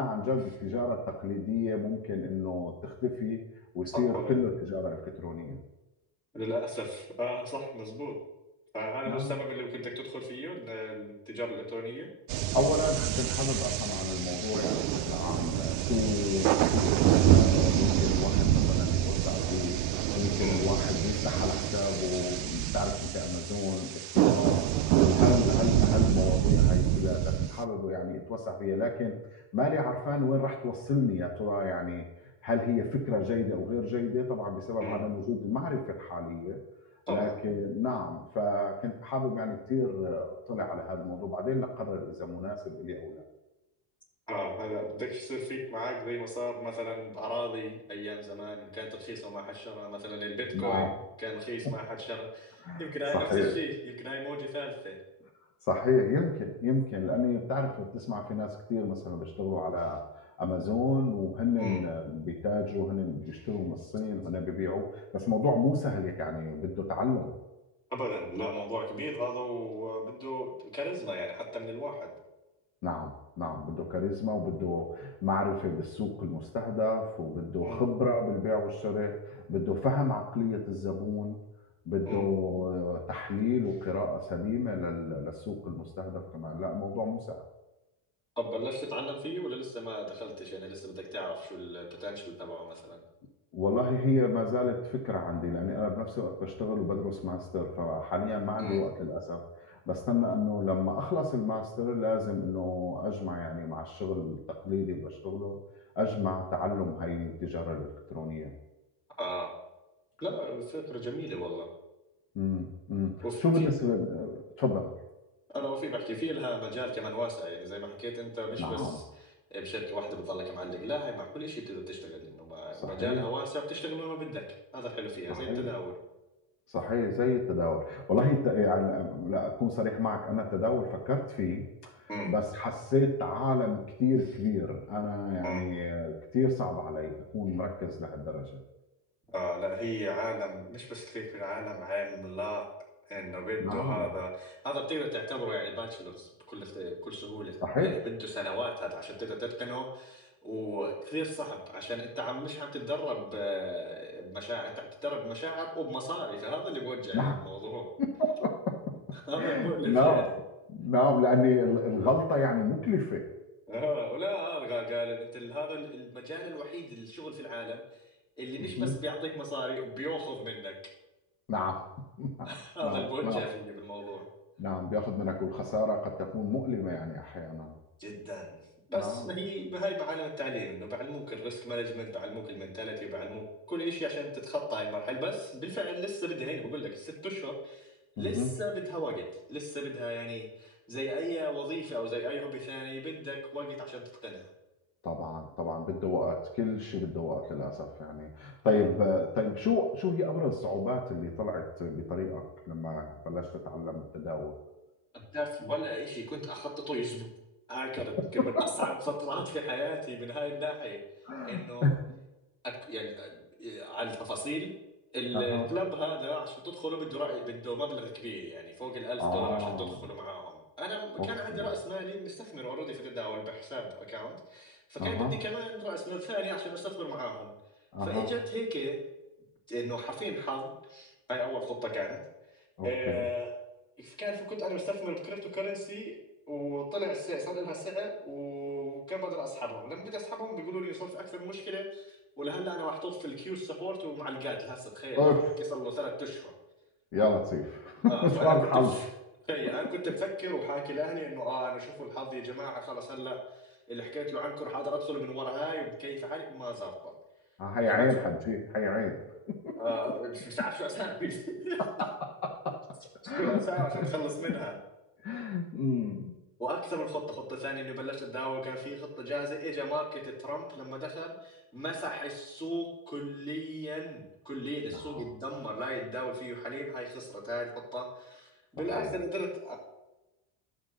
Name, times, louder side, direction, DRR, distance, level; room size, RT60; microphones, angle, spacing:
voice 1, 0.0-3.4 3.7-5.6 9.1-9.3 12.5-24.6 24.9-32.0 32.4-36.6 37.1-43.2 50.5-50.9 52.6-53.6 55.7-67.3 72.8-81.4 81.9-87.4 93.5-104.4 104.6-105.6 106.0-108.5 112.3-113.1 113.4-114.9 118.6-119.0 122.7-123.2 125.3-125.7 126.7-138.4 143.6-144.0 147.6-147.9 157.1-157.4 158.0-158.8 159.4-160.3 160.7-163.2 168.6-168.9 171.5-171.8 172.2-172.5 172.8-173.4 174.6-177.7 178.9-179.2 188.2-188.5 195.0-204.5 208.4-208.9 211.3-212.0 215.3-215.7 219.2-219.9 221.2-221.6 225.0-225.3 227.9-228.3 232.8-233.2 245.2-245.4 247.1-248.9 257.6-259.2 259.5-259.7 262.0-262.8 263.2-263.6 263.9-264.1 265.2-266.4 274.9-275.2 278.9-279.1, left 3 dB, 55° left, 2 dB, 1.4 m, -30 dB
voice 2, 3.9-4.4 6.3-8.1 8.7-12.1 20.4-20.6 25.2-25.5 34.8-35.0 37.1-37.3 44.3-50.9 51.2-55.0 61.6-61.8 63.3-63.4 67.9-72.1 77.6-77.8 82.1-82.2 88.4-93.0 98.6-98.8 109.2-109.5 110.2-111.7 113.2-113.7 115.5-124.5 124.7-125.9 132.1-132.3 135.4-135.6 139.3-142.6 143.1-157.9 159.1-160.2 163.7-167.8 168.4-170.9 172.4-174.2 178.0-178.6 178.9-194.5 198.7-198.9 205.1-207.3 207.7-208.9 209.2-211.0 211.4-211.8 212.6-214.7 215.1-227.5 228.0-229.0 229.7-232.2 232.8-233.5 234.0-236.2 236.5-245.3 245.7-246.5 248.1-248.5 248.9-249.0 249.5-257.1 257.9-258.3 259.8-261.8 263.2-264.7 266.6-279.7, equal, 10° left, -5 dB, 2.9 m, -36 dB
sound 1, 12.3-27.6, right 13 dB, 70° right, 0.6 m, -26 dB
12.0 x 4.0 x 7.7 m, 0.99 s
cardioid pair, 170°, 50 cm